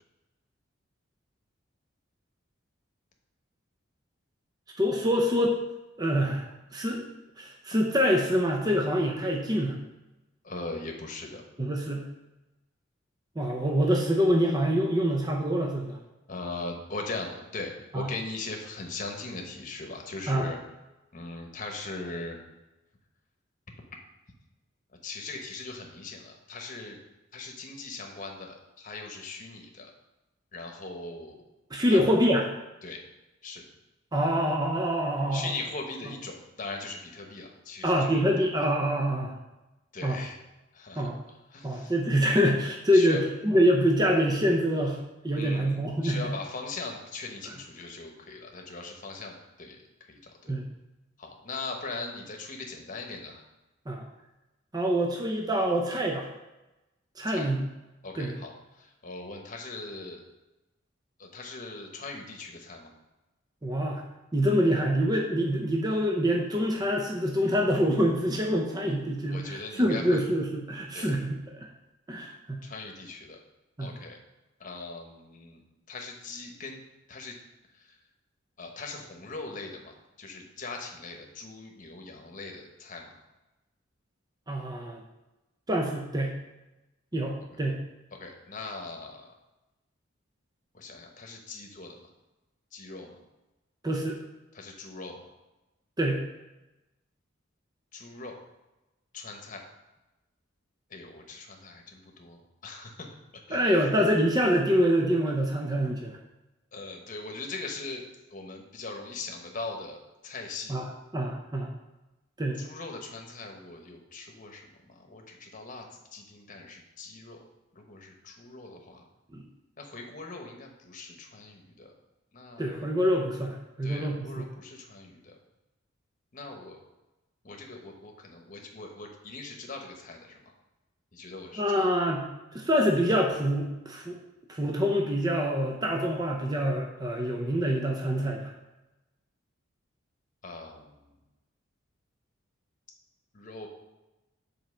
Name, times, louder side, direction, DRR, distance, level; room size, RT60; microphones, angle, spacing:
voice 1, 4.8-5.6 6.0-6.5 6.7-7.1 7.4-9.8 11.6-12.0 13.4-15.9 17.9-18.1 20.3-20.5 31.7-32.5 34.1-35.5 37.8-39.3 40.0-40.2 41.0-41.2 41.6-45.0 45.2-46.3 50.5-50.6 53.9-54.0 54.7-56.3 57.2-57.6 58.2-58.3 63.6-64.0 64.3-71.4 72.1-72.6 73.8-73.9 84.5-85.0 85.7-86.3 87.1-87.8 93.8-94.2 96.0-96.2 103.5-106.2 110.7-111.7 112.4-112.6 119.3-119.4 122.6-124.5 131.6-132.3 132.5-134.2 134.5-138.5, equal, 20° right, 0 dB, 0.7 m, -26 dB
voice 2, 10.4-11.4 16.3-20.6 21.1-22.4 25.0-27.0 27.3-29.9 30.5-31.4 31.9-32.0 32.8-33.0 33.4-33.6 35.3-38.2 39.9-40.4 40.7-41.1 41.5-41.9 42.9-43.2 45.4-45.8 46.0-50.5 51.2-53.4 57.3-57.5 58.0-58.5 58.8-60.2 61.2-62.9 69.3-70.2 70.9-71.1 72.6-73.4 73.8-74.2 74.6-75.6 75.9-76.8 77.1-77.4 78.6-83.1 88.1-89.3 90.7-92.0 92.7-93.2 94.5-95.2 97.9-98.4 99.1-99.6 100.9-103.1 103.3-103.6 106.7-108.0 108.3-110.0 110.2-110.8 112.6-117.4 117.7-119.0 119.8-121.9 122.3-122.8 123.8-125.4 126.3-126.8 127.4-130.4 131.1-131.9 140.4-141.0 143.3-143.7, left 3 dB, 40° left, 2 dB, 1.1 m, -40 dB
5.4 x 4.4 x 6.2 m, 1.0 s
head